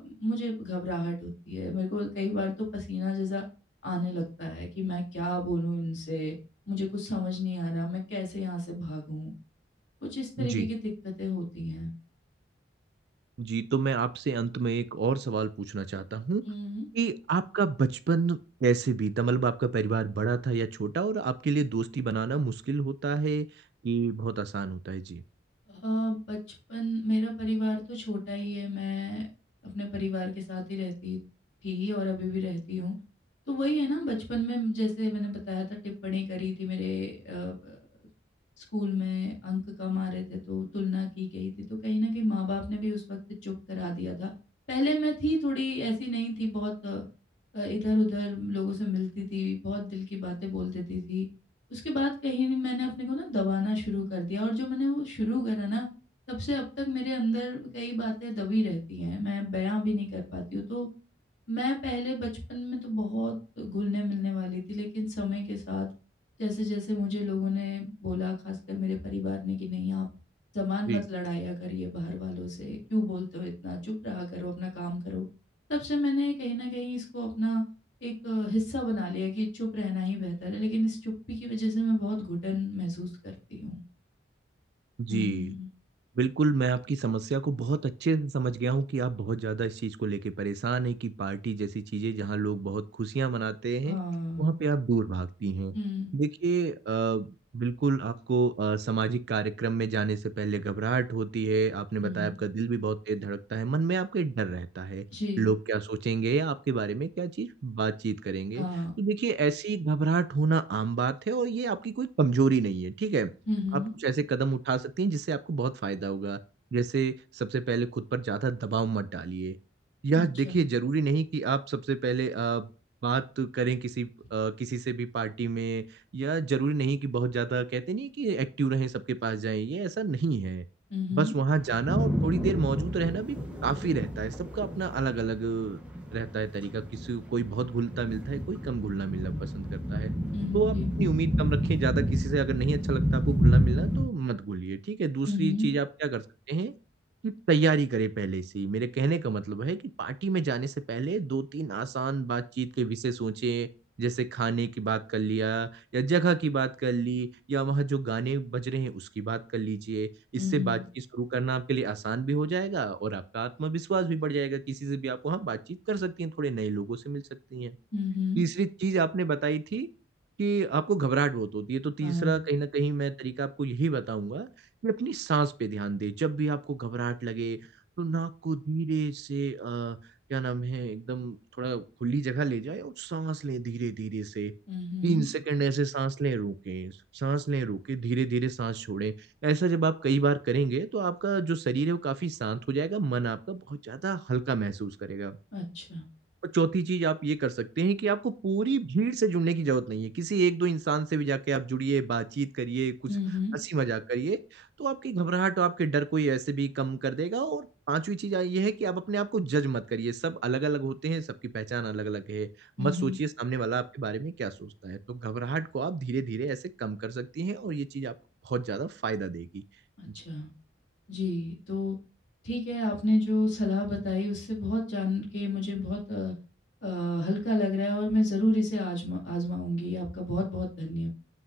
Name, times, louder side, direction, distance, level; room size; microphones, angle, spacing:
voice 1, 0.0-3.4 3.8-6.4 6.7-9.3 10.0-10.8 11.2-11.9 16.4-16.9 25.7-26.4 26.7-29.2 29.6-31.2 31.6-32.9 33.5-37.8 38.7-44.3 44.7-47.0 47.5-51.3 51.7-55.9 56.3-60.9 61.5-65.9 66.4-70.1 70.5-75.3 75.7-77.6 78.0-83.8 85.1-85.7 93.8-94.5 95.7-96.1 102.0-102.3 105.1-105.5 108.6-108.9 113.5-113.9 120.1-120.6 130.9-131.3 140.3-140.9 145.2-145.7 160.4-160.8 167.9-168.4 172.0-172.4 184.7-185.3 195.5-196.1 203.1-203.5 212.8-213.2 220.0-220.5 221.1-222.0 222.4-226.3 226.8-231.1, left 1 dB, 80° left, 2.5 m, -31 dB
voice 2, 10.4-10.7 13.4-16.4 16.9-23.5 23.8-25.2 70.9-71.0 85.0-85.5 86.2-94.0 94.4-95.7 96.1-105.0 105.4-108.7 109.0-113.3 113.7-116.4 116.7-119.6 120.0-122.7 123.0-125.8 126.1-130.6 131.1-135.8 136.1-140.1 140.5-146.7 147.2-153.7 154.0-167.2 167.5-167.8 168.4-169.9 170.4-174.5 174.8-177.6 178.0-180.0 180.3-184.5 185.0-189.1 189.4-195.4 196.4-203.0 203.5-218.1 218.4-219.6 220.1-220.2, right 5 dB, 60° right, 0.3 m, -29 dB
muffled thunder, 131.6-144.0, equal, 5° right, 0.9 m, -29 dB
7.5 x 5.6 x 2.6 m
head